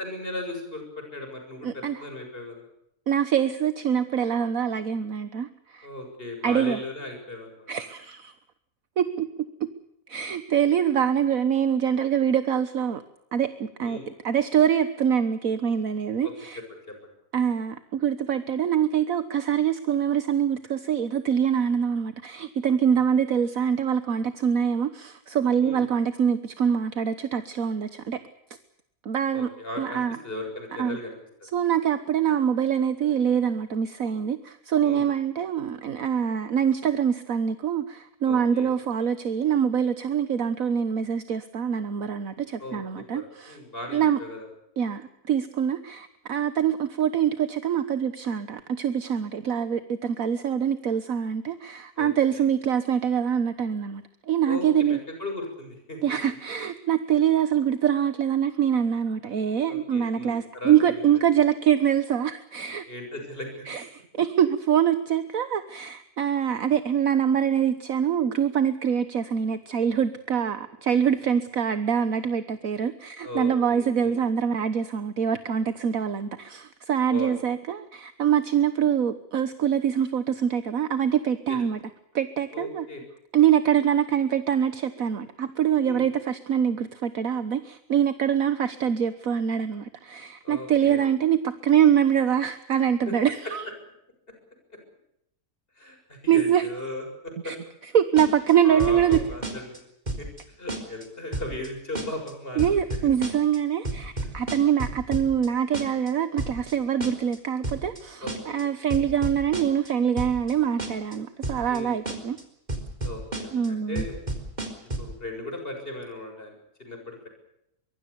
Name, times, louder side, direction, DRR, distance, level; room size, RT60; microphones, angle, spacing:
voice 1, 0.0-2.6 5.8-7.7 13.8-14.1 16.2-16.3 16.9-17.1 25.6-25.9 29.3-31.5 34.8-35.1 38.2-38.7 42.6-44.5 52.0-52.5 54.5-56.0 59.7-61.2 62.8-63.7 73.2-74.2 77.1-77.4 81.5-81.6 82.5-83.0 85.8-86.0 90.4-91.0 93.1-93.2 93.4-93.5 95.8-97.5 98.6-99.8 100.2-100.3 100.6-102.7 103.0-103.1 108.2-108.6 111.7-112.2 113.0-114.2 115.0-117.3, left 2 dB, 35° left, 4 dB, 7.2 m, -37 dB
voice 2, 1.6-2.0 3.1-5.9 6.4-6.8 7.7-8.3 9.0-9.3 9.6-9.7 10.1-13.0 13.3-14.0 14.2-16.6 17.3-28.2 29.0-29.5 29.8-30.2 30.8-31.0 31.5-43.6 43.9-44.2 44.8-55.0 56.0-62.8 63.7-81.8 82.1-82.8 83.3-93.6 96.3-96.7 97.4-97.6 97.9-99.2 102.6-112.4 113.5-114.0, right 8 dB, 65° right, 12 dB, 1.5 m, -24 dB
sound 1, 98.2-98.5 98.8-99.8 100.1-100.4 100.7-101.0 101.3-101.7 101.9-102.3 102.6-103.6 103.8-105.5 105.7-106.1 106.4-106.7 107.0-107.4 107.6-108.0 108.3-108.6 108.9-109.9 110.2-110.5 110.8-111.1 111.4-111.8 112.1-112.4 112.7-113.7 114.0-115.1, right 2 dB, 30° right, 4.1 m, -31 dB
24.5 x 23.0 x 6.9 m, 0.81 s
omnidirectional pair, 1.6 m